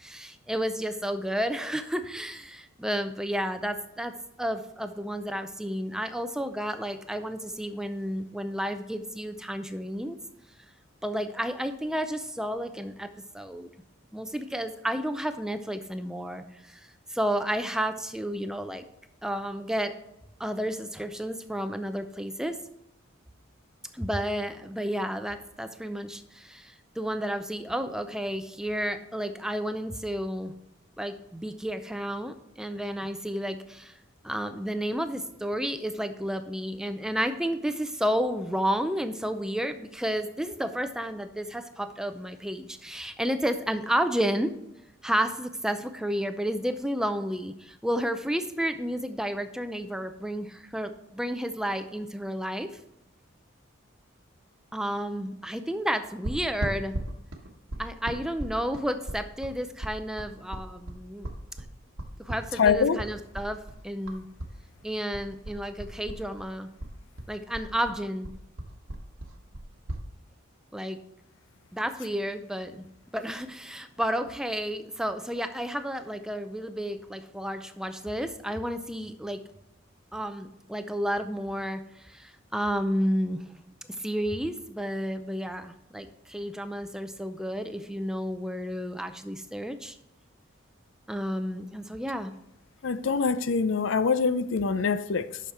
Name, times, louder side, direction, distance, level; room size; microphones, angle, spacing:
voice 1, 0.0-10.2 11.0-13.7 14.1-18.8 19.2-19.9 20.4-22.6 23.9-30.5 31.0-34.0 34.2-44.5 45.0-52.7 54.7-56.9 57.8-61.3 62.2-64.2 64.8-66.7 67.3-68.3 70.7-71.0 71.7-72.9 73.1-79.4 80.1-83.4 84.0-90.0 91.1-92.3, equal, 5° right, 0.5 m, -31 dB
sound 1, 56.2-64.5 64.8-66.5 66.8-70.0, right 1 dB, 80° right, 1.3 m, -37 dB
voice 2, 62.6-63.0 92.8-95.4, left 5 dB, 65° left, 0.5 m, -24 dB
10.0 x 6.4 x 4.3 m
head